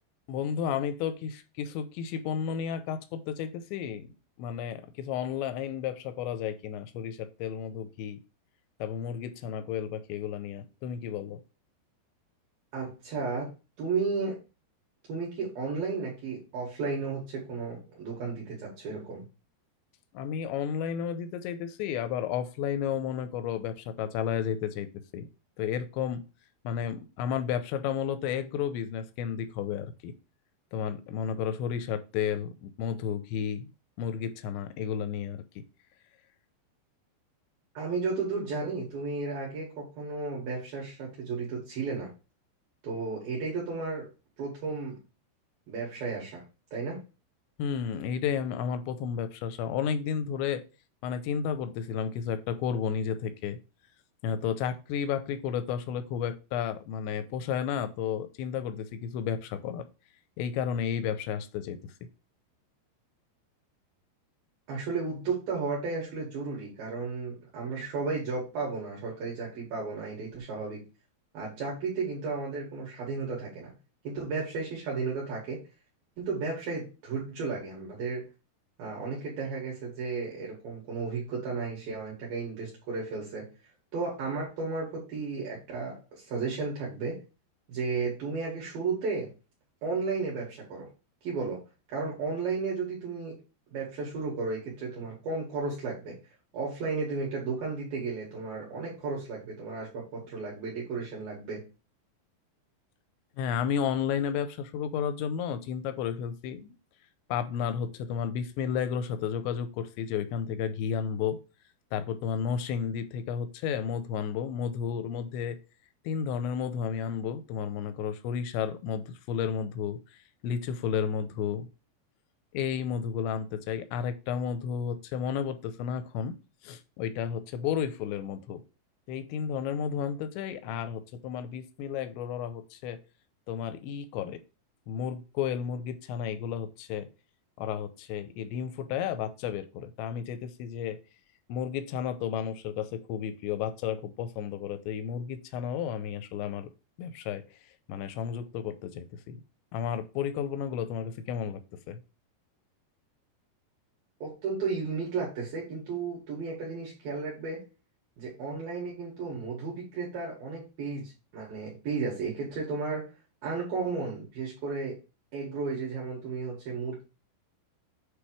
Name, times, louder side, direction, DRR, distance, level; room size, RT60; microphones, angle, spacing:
voice 1, 0.3-8.2 8.8-11.4 20.1-25.3 25.6-26.2 26.6-30.1 30.7-33.7 34.0-35.6 47.6-50.6 51.0-53.6 54.2-59.9 60.4-61.9 103.4-106.8 107.3-111.4 111.9-115.6 116.0-121.7 122.5-126.3 126.6-128.6 129.1-133.0 133.5-134.4 134.9-137.1 137.6-141.0 141.5-146.7 147.0-147.6 147.9-149.4 149.7-151.6 151.9-152.0, left 8 dB, 90° left, 10 dB, 3.0 m, -32 dB
voice 2, 12.7-13.5 13.8-14.4 15.1-19.3 37.7-42.1 42.8-44.1 44.4-44.9 45.7-46.4 46.7-47.0 64.7-70.8 71.3-73.7 74.0-75.6 76.2-78.2 78.8-83.5 83.9-87.2 87.7-89.3 89.8-90.9 91.2-91.6 91.9-93.4 93.7-96.2 96.5-101.6 154.2-157.6 158.2-163.0 163.4-164.9 165.3-167.0, right 4 dB, 60° right, -4 dB, 3.4 m, -33 dB
8.1 x 3.3 x 4.7 m, 0.31 s
omnidirectional pair, 5.0 m